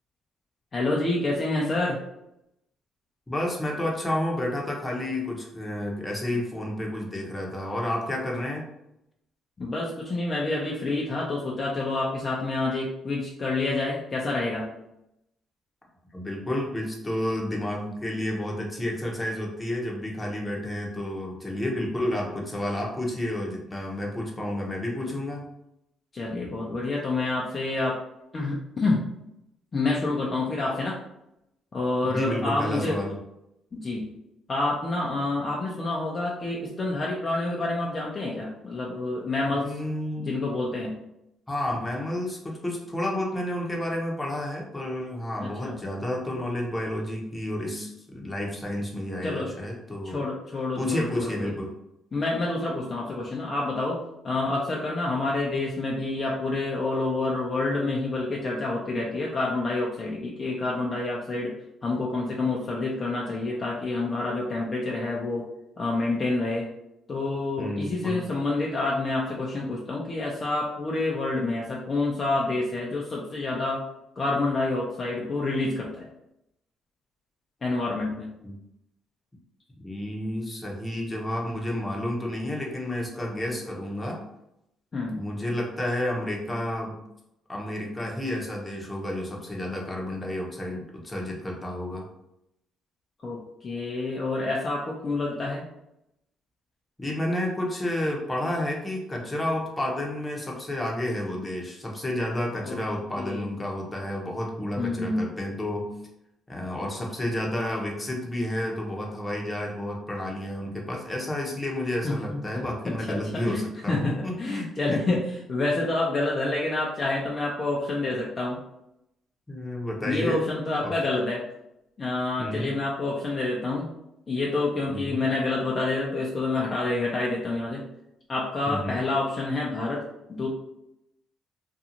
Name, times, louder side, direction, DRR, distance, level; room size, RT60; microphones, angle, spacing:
voice 1, 0.7-2.0 9.6-14.7 26.1-28.0 28.3-29.1 29.7-31.0 31.7-33.0 33.7-34.1 34.5-39.8 40.2-41.0 45.4-45.7 49.2-49.5 50.0-51.5 52.1-61.5 61.8-65.5 65.8-66.7 67.1-73.8 74.2-76.1 77.6-78.3 84.9-85.2 93.2-95.7 102.6-102.8 103.2-103.5 104.8-105.3 112.0-118.6 120.0-121.5 122.0-123.9 124.3-127.8 128.3-130.0 130.3-130.5, left 2 dB, 40° left, -3 dB, 0.5 m, -28 dB
voice 2, 3.3-8.6 16.1-25.4 32.0-33.1 39.6-40.5 41.5-50.2 50.8-51.7 67.6-68.2 78.4-78.5 79.8-84.2 85.1-87.0 87.5-92.1 97.0-105.9 106.5-115.0 119.5-120.9 122.4-122.8 124.9-125.2 128.7-129.0, left 1 dB, 15° left, -1 dB, 0.8 m, -30 dB
2.5 x 2.3 x 2.8 m, 0.83 s
supercardioid pair, 70°, 0 cm